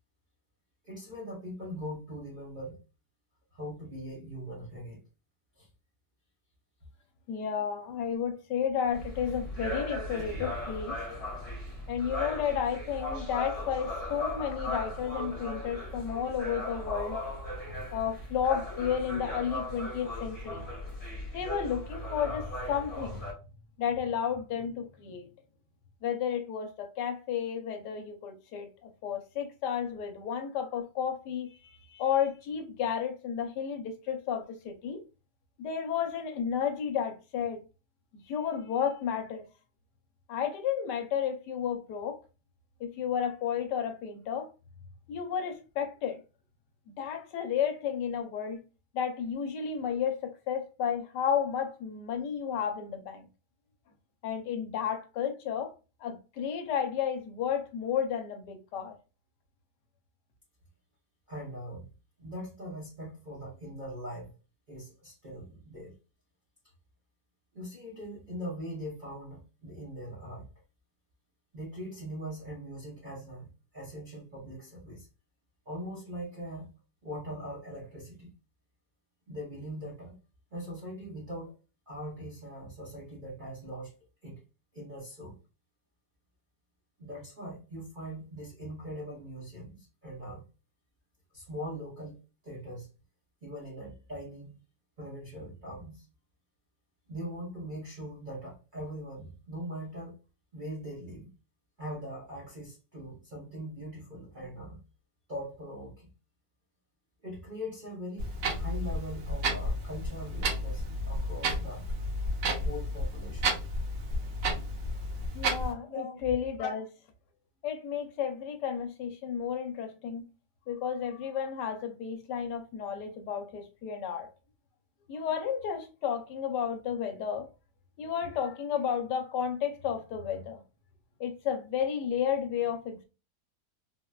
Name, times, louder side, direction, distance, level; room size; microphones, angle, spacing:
voice 1, 0.8-2.8 3.5-5.0 5.6-5.7 61.3-61.9 62.2-64.3 64.7-66.0 67.5-70.5 71.5-73.5 73.7-75.1 75.7-76.8 77.0-78.3 79.3-80.2 80.5-81.6 81.9-83.9 84.2-84.4 84.7-85.4 87.0-90.5 91.3-92.9 93.4-94.5 95.0-96.0 97.1-100.2 100.5-101.3 101.8-104.8 105.3-106.1 107.2-111.9 112.6-113.5 115.9-116.2, equal, 45° right, 0.7 m, -41 dB
voice 2, 7.3-11.0 11.9-17.2 17.6-20.7 21.3-23.3 23.8-25.3 26.0-35.0 35.6-37.6 38.1-39.5 40.3-42.2 42.8-44.5 45.1-46.2 46.9-48.6 48.9-53.3 54.2-55.7 56.0-59.0 115.3-116.9 117.6-120.3 120.7-124.3 125.1-127.5 128.0-130.6 131.2-133.0, left 8 dB, 80° left, 1.2 m, -32 dB
sound 1, 8.9-23.3, left 1 dB, 15° left, 0.8 m, -38 dB
Clock, 108.2-115.7, right 1 dB, 80° right, 1.5 m, -32 dB
3.6 x 2.1 x 2.2 m
omnidirectional pair, 1.8 m